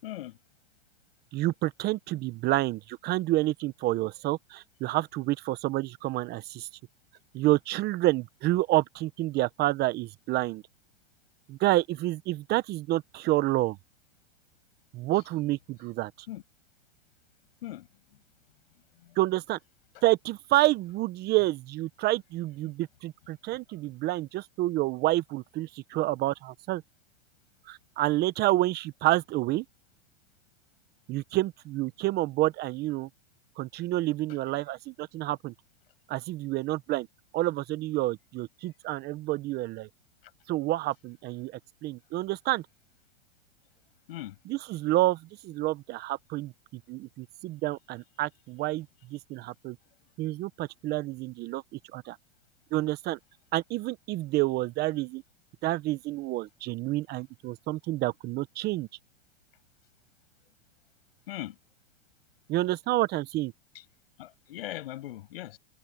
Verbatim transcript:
Hmm. You pretend to be blind. You can't do anything for yourself. You have to wait for somebody to come and assist you. Your children grew up thinking their father is blind. Guy, if is if that is not pure love, what will make you do that? Hmm. Hmm. You understand? thirty-five good years you try you you be, to pretend to be blind just so your wife will feel secure about herself. And later when she passed away, you came to you came on board and you know continue living your life as if nothing happened, as if you were not blind. All of a sudden your your kids and everybody were like, so what happened? And you explain. You understand? Hmm. This is love. This is love that happened. If you if you sit down and ask why this thing happened, there is no particular reason they love each other. You understand? And even if there was that reason, that reason was genuine and it was something that could not change. Hmm. You understand what I'm saying? Uh, yeah, my bro. Yes.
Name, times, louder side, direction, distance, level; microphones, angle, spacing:
voice 1, 0.0-0.4 16.3-16.4 17.6-17.9 19.0-19.1 44.1-44.4 61.3-61.6 64.2-65.6, left 14 dB, 70° left, 6.9 m, -39 dB
voice 2, 1.3-6.7 7.3-10.6 11.5-13.8 14.9-16.1 19.2-19.6 20.0-26.8 27.7-29.6 31.1-33.1 33.6-35.5 36.1-37.1 37.3-39.9 40.5-42.7 44.5-49.8 50.2-52.2 52.7-53.2 53.5-55.2 55.6-58.9 62.5-63.5, right 17 dB, 35° right, 0.9 m, -29 dB
hypercardioid pair, 135°, 30 cm